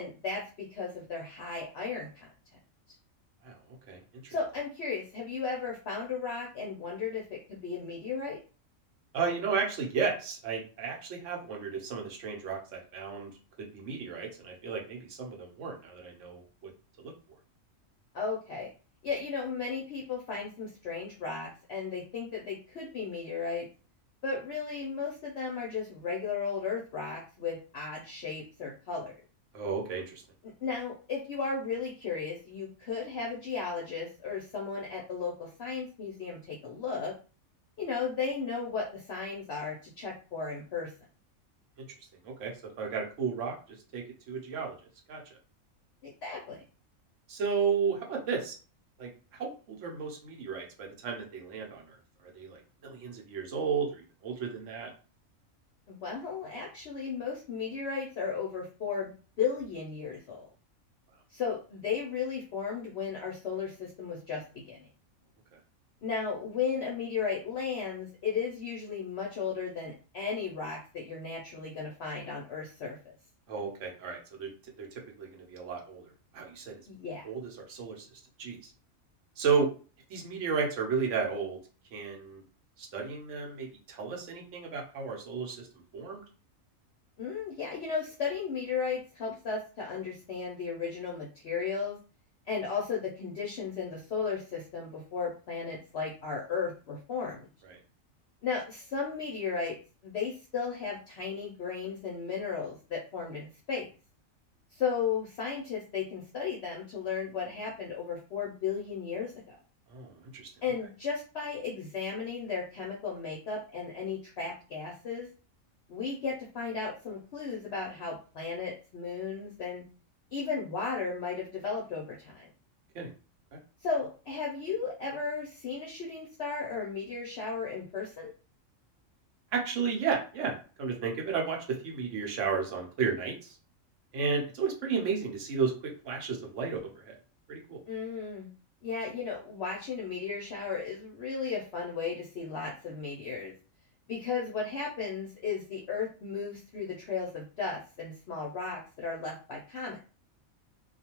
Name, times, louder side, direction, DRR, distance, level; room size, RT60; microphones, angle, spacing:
voice 1, 0.0-2.3 4.3-8.4 18.1-18.7 19.0-23.7 24.2-29.1 30.4-37.1 37.8-40.9 46.0-46.6 55.9-60.5 61.3-64.9 66.0-73.0 76.9-77.2 87.2-92.0 92.5-97.5 98.4-99.7 100.0-103.9 104.7-109.6 110.6-115.3 115.9-119.8 120.3-122.5 123.8-128.3 137.9-138.5 138.8-143.5 144.1-150.0, left 5 dB, 60° left, -2 dB, 0.7 m, -35 dB
voice 2, 9.1-13.3 13.6-16.7 17.0-17.1 29.5-30.2 41.8-41.9 42.2-43.6 43.9-44.8 45.1-45.2 47.3-48.6 49.0-49.1 49.4-52.0 52.3-54.9 73.5-74.5 74.8-76.0 76.3-76.8 77.2-78.1 78.4-78.7 79.4-79.7 80.1-81.6 81.9-82.4 82.8-85.7 85.9-86.2 97.7-97.8 109.9-110.5 122.9-123.1 123.5-123.6 129.5-133.6 134.1-137.1 137.5-137.8, right 5 dB, 65° right, 1 dB, 1.0 m, -33 dB
2.4 x 2.3 x 2.9 m, 0.36 s
omnidirectional pair, 1.4 m